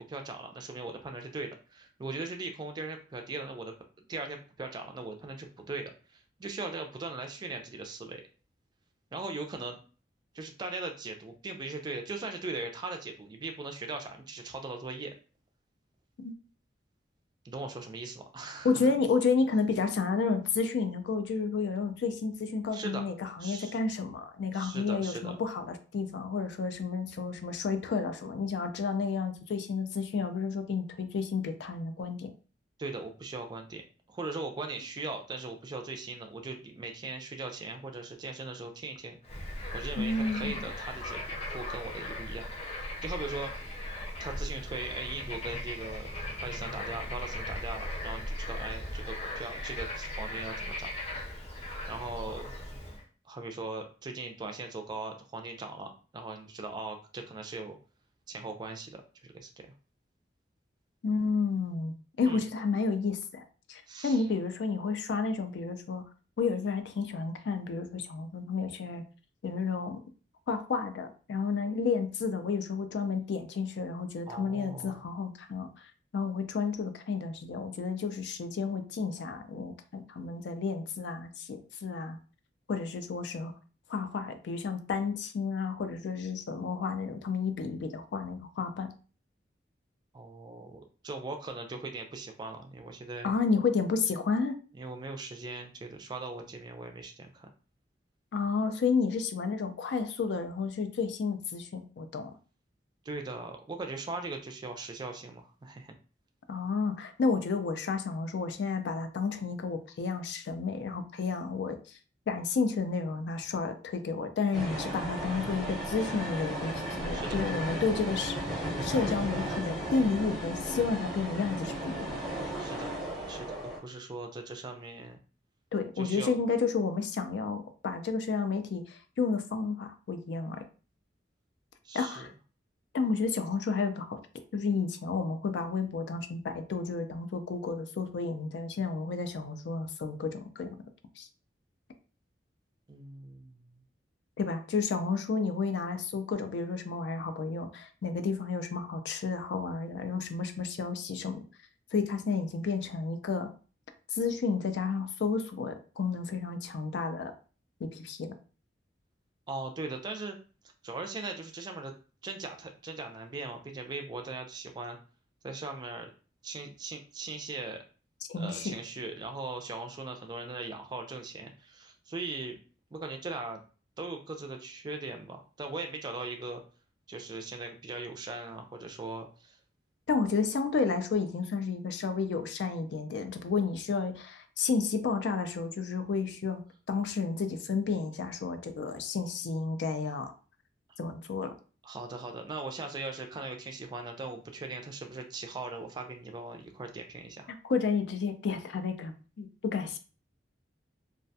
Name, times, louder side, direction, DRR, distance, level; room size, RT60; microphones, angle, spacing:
voice 1, 0.0-3.7 4.1-8.2 9.1-9.8 10.3-15.1 17.4-18.7 22.7-23.0 23.4-23.8 24.5-25.4 32.8-39.2 39.7-41.2 41.5-43.5 44.2-46.1 46.4-50.9 51.9-52.5 53.3-57.8 58.3-59.0 59.3-59.7 62.2-62.4 63.9-64.2 74.3-75.0 90.1-93.3 94.7-97.5 103.1-106.0 117.1-117.4 122.6-122.9 123.2-125.2 126.0-126.4 131.8-132.3 142.9-143.8 159.5-160.4 160.8-161.9 162.2-165.0 165.4-166.1 166.4-167.8 168.4-172.6 172.9-173.6 174.0-176.6 177.1-179.6 191.8-197.5, right 3 dB, 25° right, 5 dB, 0.3 m, -40 dB
voice 2, 18.6-32.3 40.0-40.5 61.0-66.0 66.4-69.0 69.4-70.0 70.5-75.7 76.1-82.2 82.7-83.5 83.9-88.9 93.2-94.6 98.3-102.3 106.5-112.0 112.3-122.0 125.7-130.6 131.9-132.3 132.9-134.2 134.5-140.7 141.2-141.3 144.4-151.4 151.9-153.5 154.1-157.3 157.8-158.3 168.3-168.7 180.1-186.6 186.9-190.3 191.0-191.5 197.6-200.0, left 5 dB, 75° left, 7 dB, 0.3 m, -31 dB
Bird / Frog, 39.2-53.0, left 1 dB, 35° left, 0.6 m, -38 dB
sound 1, 114.5-123.8, right 1 dB, ahead, 0.7 m, -35 dB
2.3 x 2.1 x 2.6 m, 0.37 s
head